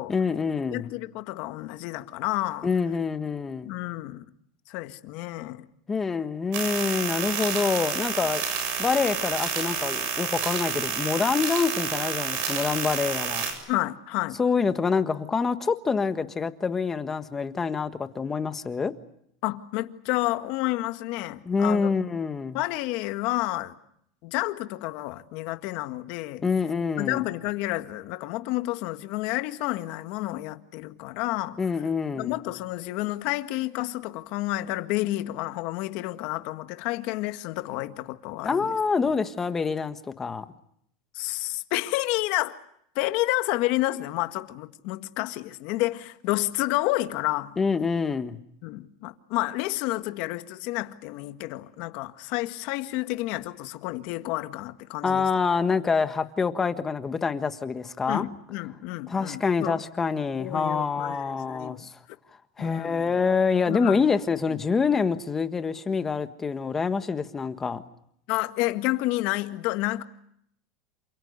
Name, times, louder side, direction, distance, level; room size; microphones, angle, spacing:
voice 1, 0.1-0.9 2.6-3.8 5.9-8.4 8.8-13.4 14.4-18.9 21.4-22.6 26.4-27.2 31.6-32.4 38.4-40.4 47.6-48.4 55.0-58.3 59.1-61.9 62.6-67.8, left 5 dB, 15° left, 1.5 m, -26 dB
voice 2, 0.7-2.7 3.6-4.2 4.7-5.7 13.7-14.4 19.4-21.9 22.5-23.8 24.2-26.4 27.0-31.6 32.2-38.8 41.2-42.6 43.0-47.5 48.6-55.3 58.1-59.8 60.4-61.9 62.6-63.0 63.7-64.1 68.3-70.0, left 18 dB, 55° left, 1.8 m, -30 dB
sound 1, 6.5-13.5, right 7 dB, 55° right, 7.9 m, -29 dB
28.5 x 27.5 x 6.7 m
supercardioid pair, 155°, 2 cm